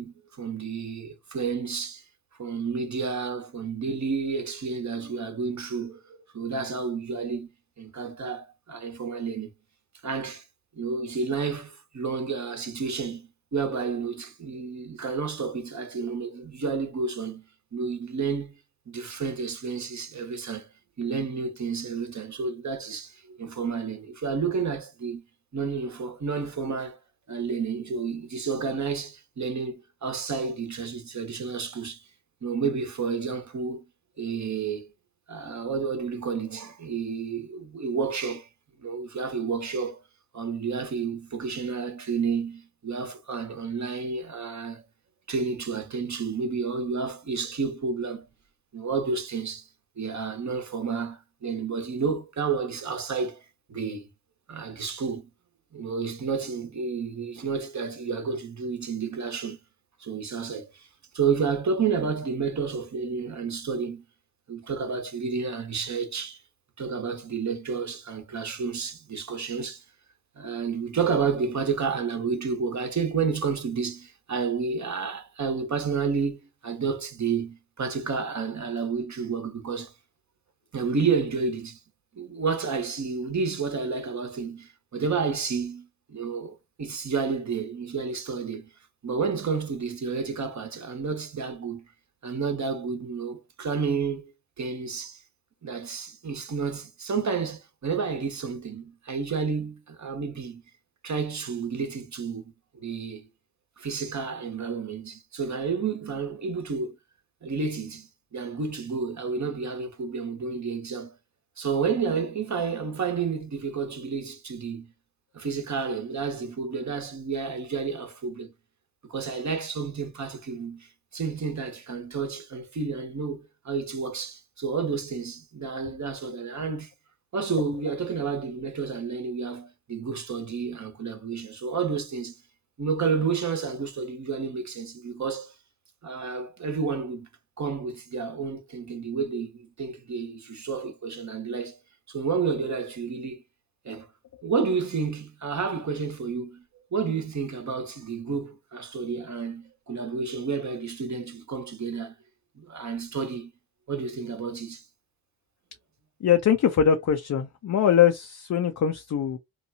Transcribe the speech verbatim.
from the friends, from media, from daily experience that we are going through. So that's how we usually encounter uh, informal learning. And you know, it's a lifelong uh, situation whereby you know it, you cannot stop it at a moment. It usually goes on. You know, you learn different experiences every time. You learn new things every time. So that is informal learning. If you are looking at the non-info, non-formal uh, learning, so it is organized learning outside the tradi- traditional schools. You know, maybe for example, a uh, what, what do we call it? A, a workshop. You know, if you have a workshop, um, you have a vocational training, you have an online uh, training to attend to, maybe or you have a skill program. You know, all those things they are non-formal learning, but you know that one is outside the uh, the school. You know, it's not in it's not that you are going to do it in the classroom, so it's outside. So if you are talking about the methods of learning and studying, we talk about reading and research, we talk about the lectures and classrooms discussions, and we talk about the practical and laboratory work. I think when it comes to this, I will uh, I will personally adopt the practical and, and laboratory work because I really enjoyed it. What I see, this is what I like about it. Whatever I see, you know, it's usually there, it's usually stored there. But when it comes to the theoretical part, I'm not that good. I'm not that good, you know, cramming things that it's not. Sometimes, whenever I read something, I usually uh, maybe try to relate it to the physical environment. So if I'm able, if I'm able to relate it, then I'm good to go. I will not be having problem during the exam. So when I, if I am finding it difficult to relate to the physical realm, that's the problem. That's where I usually have problem because I like something practical, something that you can touch and feel and know how it works. So all those things, that, that's what I and also we are talking about the methods and learning. We have the group study and collaboration. So all those things, you know, collaborations and group study usually make sense because uh, everyone will come with their own thinking, the way they think they should solve a question and the likes. So in one way or the other, it will really help. What do you think? I have a question for you. What do you think about the group uh, study and collaboration, whereby the students will come together and study? What do you think about it? Yeah, thank you for that question. More or less, when it comes to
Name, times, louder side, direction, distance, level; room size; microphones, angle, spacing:
voice 1, 0.0-2.0 2.4-7.5 7.8-9.5 10.0-10.4 10.7-17.5 17.7-18.6 18.9-20.7 21.0-25.2 25.5-27.0 27.3-32.1 32.4-33.8 34.2-34.9 35.3-38.5 38.8-40.0 40.3-44.8 45.3-48.3 48.7-49.7 50.0-54.1 54.5-55.3 55.7-59.6 60.0-60.9 61.1-64.0 64.5-66.4 66.8-69.8 70.4-79.9 80.7-81.8 82.1-88.7 89.0-91.9 92.2-94.3 94.6-95.2 95.6-100.6 101.0-102.4 102.7-103.3 103.8-107.0 107.4-111.1 111.6-114.9 115.3-118.5 119.1-126.9 127.3-132.4 132.8-135.5 136.0-137.3 137.6-141.8 142.1-143.4 143.8-144.1 144.4-146.6 146.9-152.1 152.5-153.5 153.9-154.9, right 5 dB, 40° right, 1.1 m, -30 dB
voice 2, 156.2-159.4, left 8 dB, 40° left, 0.6 m, -22 dB
2.9 x 2.2 x 2.8 m
hypercardioid pair, 40°, 44 cm